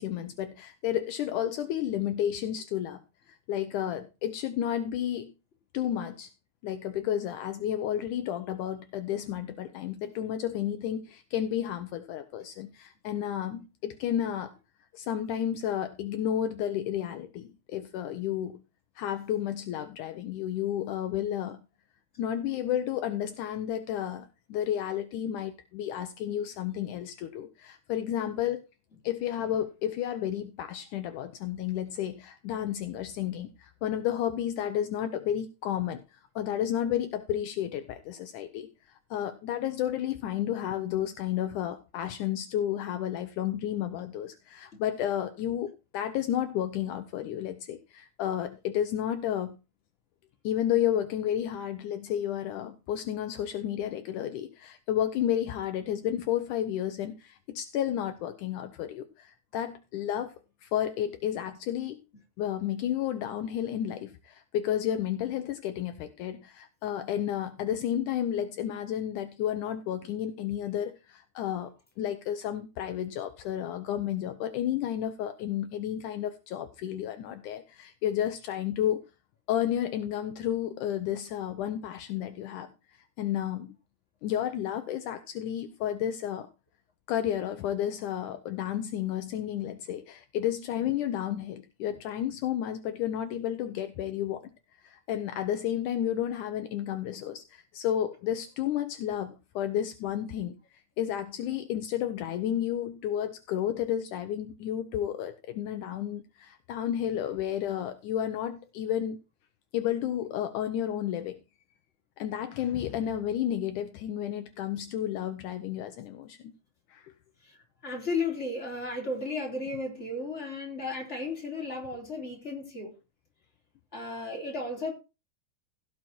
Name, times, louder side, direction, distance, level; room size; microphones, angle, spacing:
voice 1, 0.0-3.0 3.5-5.3 5.7-6.3 6.6-14.6 14.9-18.6 19.0-21.6 22.2-28.6 29.0-36.0 36.4-38.7 39.1-49.6 50.4-60.3 60.6-62.0 62.4-71.7 72.0-79.0 79.5-82.7 83.2-83.7 84.2-86.5 87.1-94.4 94.8-100.5 101.0-109.2 109.7-111.4 112.2-116.5 116.9-117.1, left 10 dB, 75° left, 2.3 m, -31 dB
voice 2, 117.4-122.9 123.9-124.9, left 3 dB, 20° left, 4.0 m, -34 dB
16.5 x 6.2 x 4.4 m
omnidirectional pair, 3.7 m